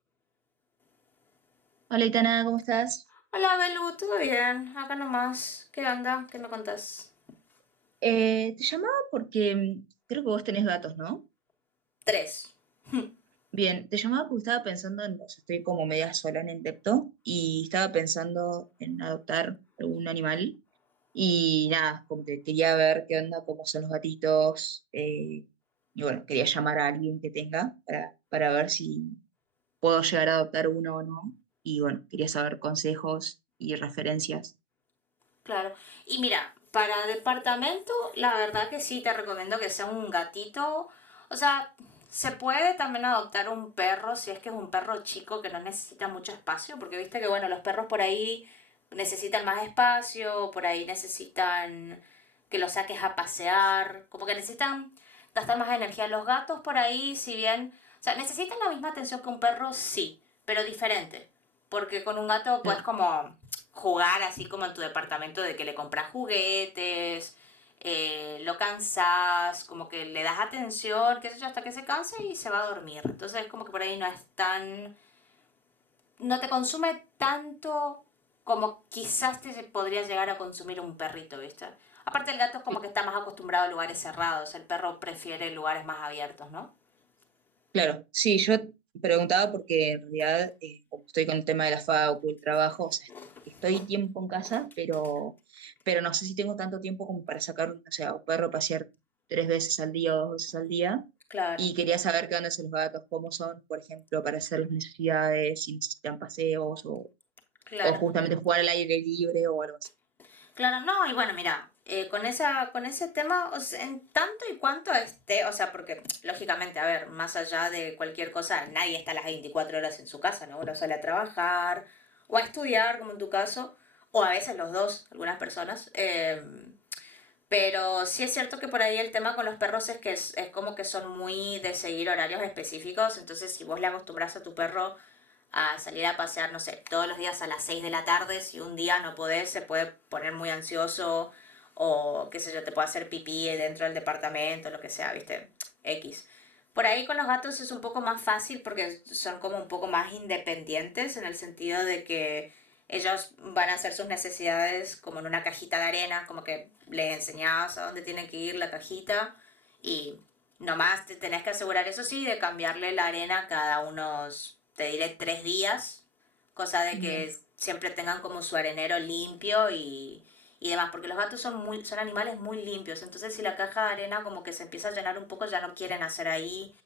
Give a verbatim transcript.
Hola, Itana, ¿cómo estás? Hola, Belu, ¿todo bien? Acá nomás. ¿Qué onda? ¿Qué me contás? Eh, te llamaba porque mm, creo que vos tenés gatos, ¿no? Tres. Bien, te llamaba porque estaba pensando en, o sea, estoy como media sola en el depto y estaba pensando en adoptar algún animal y nada, como que quería ver qué onda, cómo son los gatitos eh, y bueno, quería llamar a alguien que tenga para, para ver si puedo llegar a adoptar uno o no y bueno, quería saber consejos y referencias. Claro. Y mira, para departamento, la verdad que sí te recomiendo que sea un gatito. O sea, se puede también adoptar un perro si es que es un perro chico que no necesita mucho espacio, porque viste que bueno, los perros por ahí necesitan más espacio, por ahí necesitan que los saques a pasear, como que necesitan gastar más energía. Los gatos por ahí, si bien, o sea, necesitan la misma atención que un perro, sí, pero diferente. Porque con un gato puedes como jugar así como en tu departamento de que le compras juguetes, eh, lo cansas, como que le das atención, qué sé yo, hasta que se canse y se va a dormir. Entonces como que por ahí no es tan... no te consume tanto como quizás te podría llegar a consumir un perrito, ¿viste? Aparte el gato es como que está más acostumbrado a lugares cerrados, el perro prefiere lugares más abiertos, ¿no? Claro, sí, yo preguntaba porque en realidad, eh, como estoy con el tema de la facu, el trabajo, o sea, estoy tiempo en casa, pero, pero no sé si tengo tanto tiempo como para sacar, o sea, un perro a pasear tres veces al día o dos veces al día. Claro. Y quería saber qué onda son los gatos, cómo son, por ejemplo, para hacer las necesidades, si necesitan paseos o, o Claro. justamente jugar al aire libre o algo así. Claro, no, y bueno, mira, eh, con esa, con ese tema, o sea, en tanto y cuanto esté, o sea, porque lógicamente, a ver, más allá de cualquier cosa, nadie está las veinticuatro horas en su casa, ¿no? Uno sale a trabajar o a estudiar, como en tu caso, o a veces los dos, algunas personas. eh, pero sí es cierto que por ahí el tema con los perros es que es, es como que son muy de seguir horarios específicos, entonces si vos le acostumbras a tu perro a salir a pasear, no sé, todos los días a las seis de la tarde, si un día no podés, se puede poner muy ansioso o qué sé yo, te puede hacer pipí dentro del departamento, lo que sea, viste, X. Por ahí con los gatos es un poco más fácil porque son como un poco más independientes en el sentido de que ellos van a hacer sus necesidades como en una cajita de arena, como que les enseñás a dónde tiene que ir la cajita y nomás te tenés que asegurar, eso sí, de cambiarle la arena cada unos, te diré, tres días, cosa de que Bien. siempre tengan como su arenero limpio y, y demás, porque los gatos son muy, son animales muy limpios, entonces si la caja de arena como que se empieza a llenar un poco, ya no quieren hacer ahí.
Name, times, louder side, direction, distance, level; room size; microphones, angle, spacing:
voice 1, 1.9-3.0 8.0-11.2 13.5-20.5 21.1-25.4 26.0-29.2 29.8-31.3 31.6-33.3 33.6-34.4 62.6-62.8 87.7-88.7 89.0-93.1 93.6-98.8 99.3-101.0 101.6-107.1 107.8-109.8 166.9-167.2, right 7 dB, 60° right, 0.7 m, -28 dB
voice 2, 3.3-7.1 12.1-12.5 12.9-13.1 35.5-36.5 36.7-41.7 42.1-48.6 48.9-52.2 52.5-60.1 60.5-61.2 61.7-63.3 63.7-74.9 76.2-78.0 78.5-86.7 93.1-93.3 93.5-93.6 101.3-101.6 107.7-107.9 110.3-115.9 116.2-122.0 122.3-123.7 124.1-135.1 135.5-145.4 145.8-146.5 146.8-152.6 152.9-156.6 156.9-159.3 159.8-160.2 160.6-164.5 164.8-166.0 166.6-176.7, left 4 dB, 5° left, 0.6 m, -31 dB
7.9 x 5.4 x 2.7 m
hypercardioid pair, 135°, 36 cm